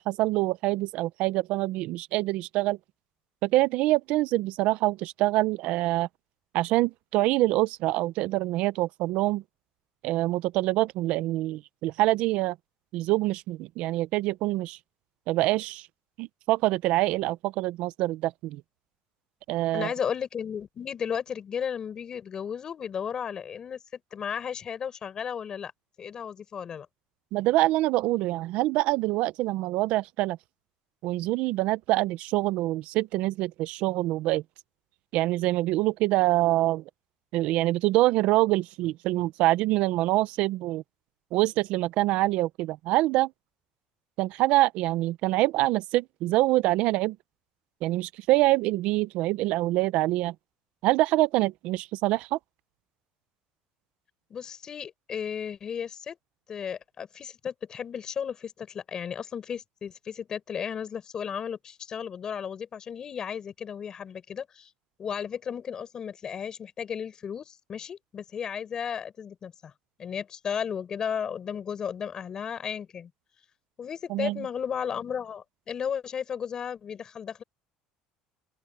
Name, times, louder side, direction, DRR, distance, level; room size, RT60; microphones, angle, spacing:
voice 1, 0.0-2.8 3.4-6.1 6.5-9.4 10.0-12.6 12.9-14.8 15.3-15.9 16.2-18.6 19.5-19.9 27.3-30.4 31.0-34.4 35.1-36.8 37.3-40.8 41.3-43.3 44.2-47.2 47.8-50.3 50.8-52.4 74.1-74.4, right 17 dB, 65° right, 0.6 m, -25 dB
voice 2, 19.7-23.8 24.1-25.7 26.0-26.9 54.3-56.2 56.5-64.7 65.0-69.7 70.0-73.1 73.8-77.4, left 7 dB, 30° left, 5.4 m, -34 dB
open air
cardioid pair, 150°, 2 cm